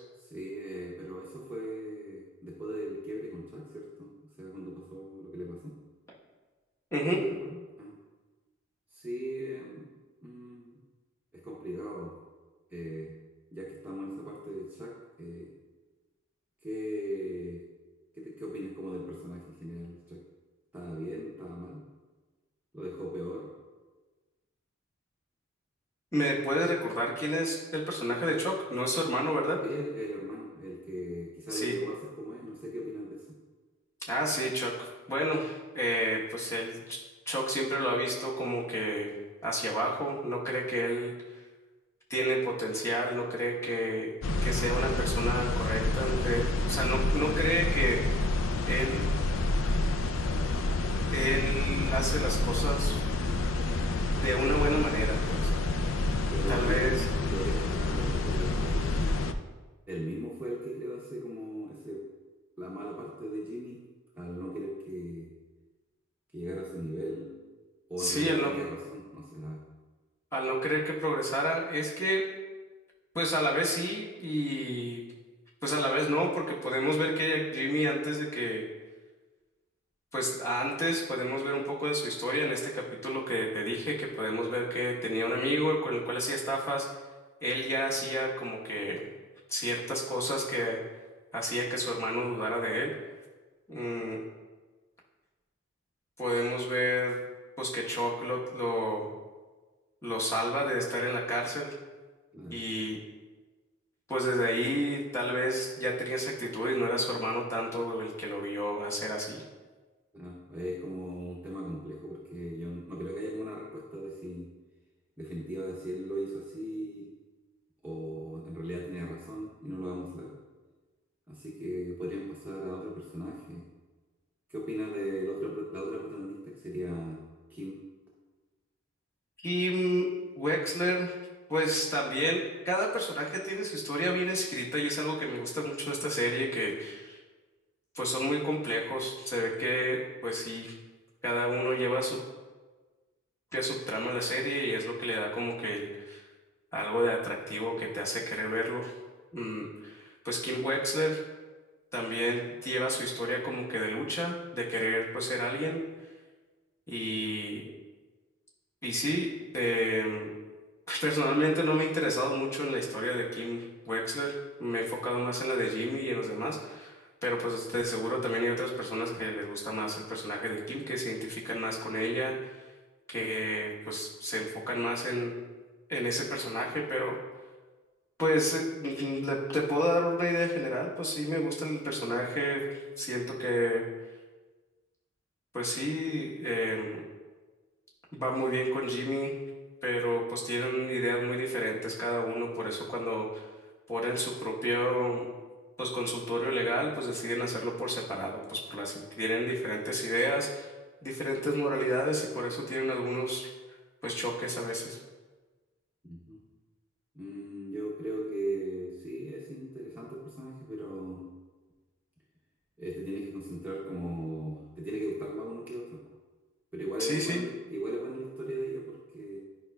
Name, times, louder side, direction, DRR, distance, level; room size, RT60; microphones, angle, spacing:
voice 1, 0.2-4.1 4.4-5.8 7.0-7.9 8.9-9.9 10.2-10.8 11.3-12.1 12.7-13.1 13.5-14.9 15.2-15.5 16.6-17.6 18.2-20.2 20.7-21.8 22.7-23.5 29.6-33.3 56.3-59.2 59.9-62.0 62.6-63.8 64.2-65.3 66.3-67.3 67.9-69.6 102.3-102.6 110.1-114.5 115.2-117.1 117.8-120.3 121.3-123.6 124.5-127.2 127.5-127.8 206.0-206.4 207.1-211.3 212.8-216.0 216.7-219.4, equal, 10° right, -5 dB, 0.8 m, -38 dB
voice 2, 6.9-7.2 26.1-29.6 31.5-31.7 34.1-37.0 37.3-39.1 39.4-41.1 42.1-44.1 44.4-48.0 48.7-49.1 51.1-53.0 54.1-55.8 56.5-57.0 68.0-68.5 70.3-72.2 73.1-75.0 75.6-78.6 80.1-86.9 87.4-89.0 89.5-90.8 91.3-92.9 93.7-94.2 96.2-97.2 97.6-99.1 100.0-101.8 102.5-103.0 104.1-109.4 129.4-130.1 130.4-131.1 131.5-137.2 137.9-140.7 141.2-142.2 143.5-146.2 146.7-148.9 149.3-151.2 151.9-155.8 156.9-157.6 158.8-159.3 159.5-160.3 160.9-167.0 167.2-172.6 173.1-175.3 175.9-177.1 178.2-183.8 185.5-187.0 188.1-189.3 189.8-193.4 193.9-195.3 195.8-200.7 201.0-203.5 204.0-205.0 217.0-217.4, equal, 15° left, -3 dB, 1.1 m, -31 dB
sound 1, 44.2-59.3, left 2 dB, 85° left, 0.4 m, -28 dB
10.5 x 5.3 x 2.3 m, 1.3 s
head